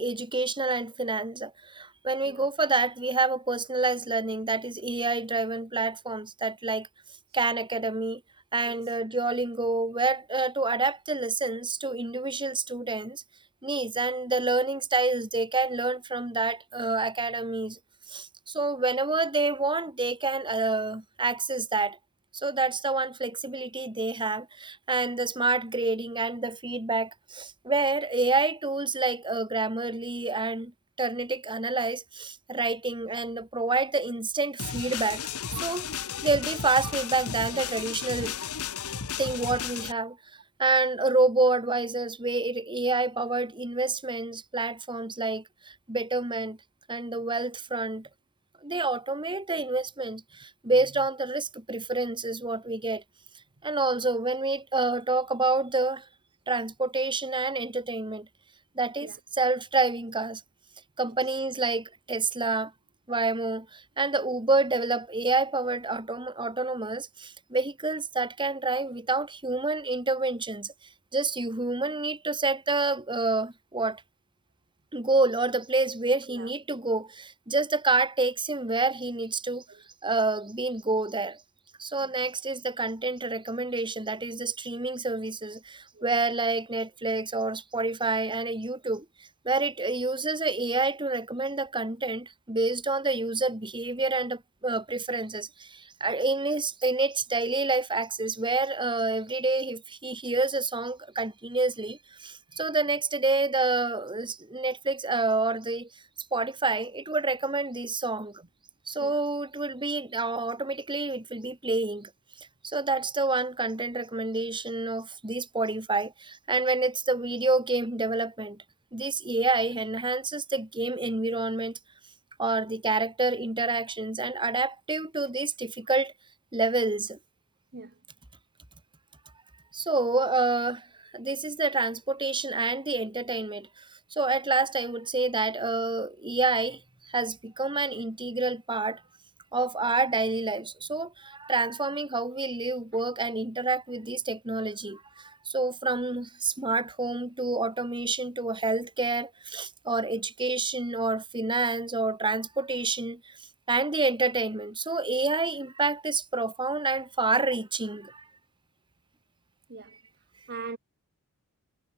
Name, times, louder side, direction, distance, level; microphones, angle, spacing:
voice 1, 0.0-6.9 7.3-8.2 8.5-13.2 13.6-17.8 18.1-22.0 22.3-30.7 31.0-35.2 35.5-38.4 39.2-40.2 40.6-46.6 46.9-48.1 48.6-53.0 53.6-56.0 56.5-58.3 58.7-60.4 61.0-62.7 63.1-70.7 71.1-74.0 74.9-79.6 80.0-81.4 81.8-89.0 89.4-105.9 106.3-108.4 108.9-112.1 112.4-118.6 118.9-121.8 122.4-126.1 126.5-127.2 129.7-130.9 131.1-139.0 139.5-153.4 153.7-158.2, right 3 dB, 20° right, 3.2 m, -28 dB
voice 2, 2.2-2.4 8.7-8.8 38.9-39.0 59.0-59.2 76.3-76.5 85.9-86.0 109.0-109.2 127.7-127.9 159.7-159.9 160.5-160.8, right 4 dB, 45° right, 1.5 m, -41 dB
sound 1, 34.6-39.9, left 7 dB, 75° left, 1.4 m, -34 dB
head